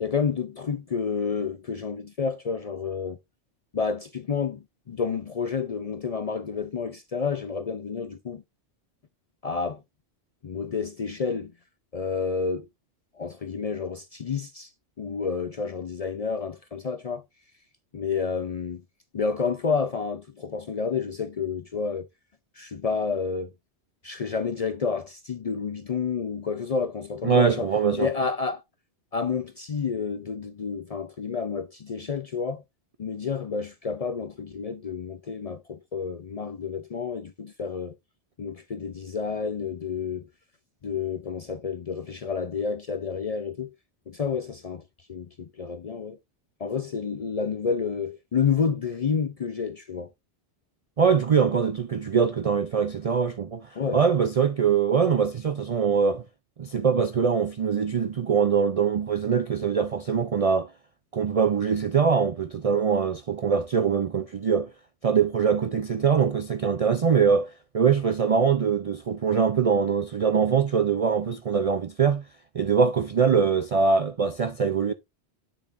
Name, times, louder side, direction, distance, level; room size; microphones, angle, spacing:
voice 1, 0.0-3.2 3.7-8.4 9.4-9.8 10.4-11.5 11.9-12.7 13.2-14.7 15.0-17.2 17.9-18.8 19.1-22.1 22.6-23.5 24.0-27.7 27.9-28.6 29.1-32.6 33.0-38.0 38.4-40.3 40.8-43.7 44.1-44.8 45.1-46.2 46.6-50.1 53.8-54.0, left 5 dB, 45° left, 0.5 m, -29 dB
voice 2, 27.2-28.1 51.0-56.2 56.6-60.7 61.1-64.7 65.0-72.2 72.5-74.9, right 6 dB, 50° right, 0.4 m, -23 dB
7.9 x 7.3 x 2.5 m
omnidirectional pair, 1.1 m